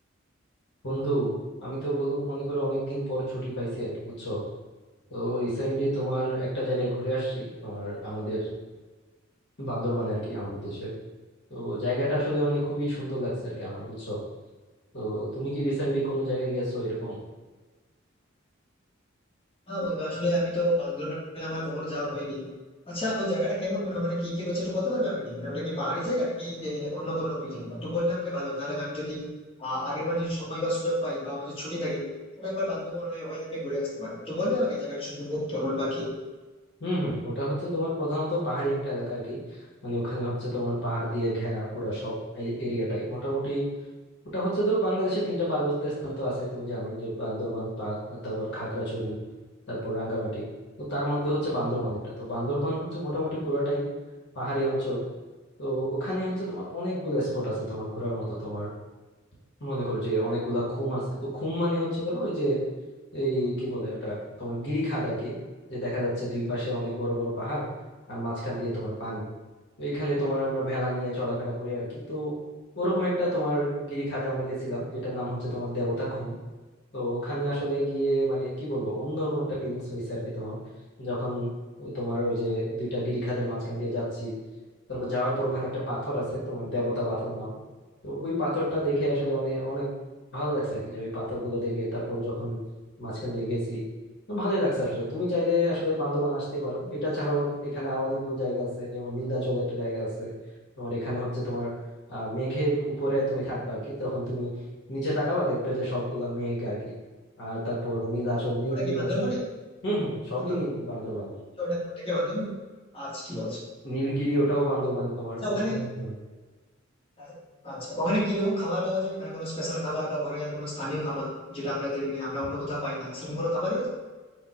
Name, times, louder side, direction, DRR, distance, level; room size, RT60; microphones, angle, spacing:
voice 1, 0.8-1.3 1.6-4.4 5.1-8.5 9.6-10.9 11.5-14.2 14.9-17.2 36.8-39.4 39.8-43.6 44.3-49.2 49.7-50.4 50.9-53.8 54.3-55.0 55.6-58.7 59.6-61.0 61.3-62.6 63.1-65.3 65.7-67.7 68.1-69.2 69.8-72.3 72.7-76.3 76.9-80.6 81.0-81.5 81.8-84.3 84.9-87.5 88.0-89.9 90.3-92.6 93.0-93.8 94.3-100.3 100.8-101.7 102.1-104.5 104.9-106.9 107.4-109.1 109.8-111.3 113.8-116.1, equal, 60° left, -6 dB, 1.2 m, -29 dB
voice 2, 19.7-22.5 22.8-29.3 29.6-36.1 108.7-109.4 110.4-110.6 111.6-112.5 112.9-113.6 115.4-115.8 117.2-117.3 117.6-123.9, left 1 dB, 30° left, -8 dB, 1.5 m, -30 dB
5.1 x 2.2 x 4.2 m, 1.3 s
head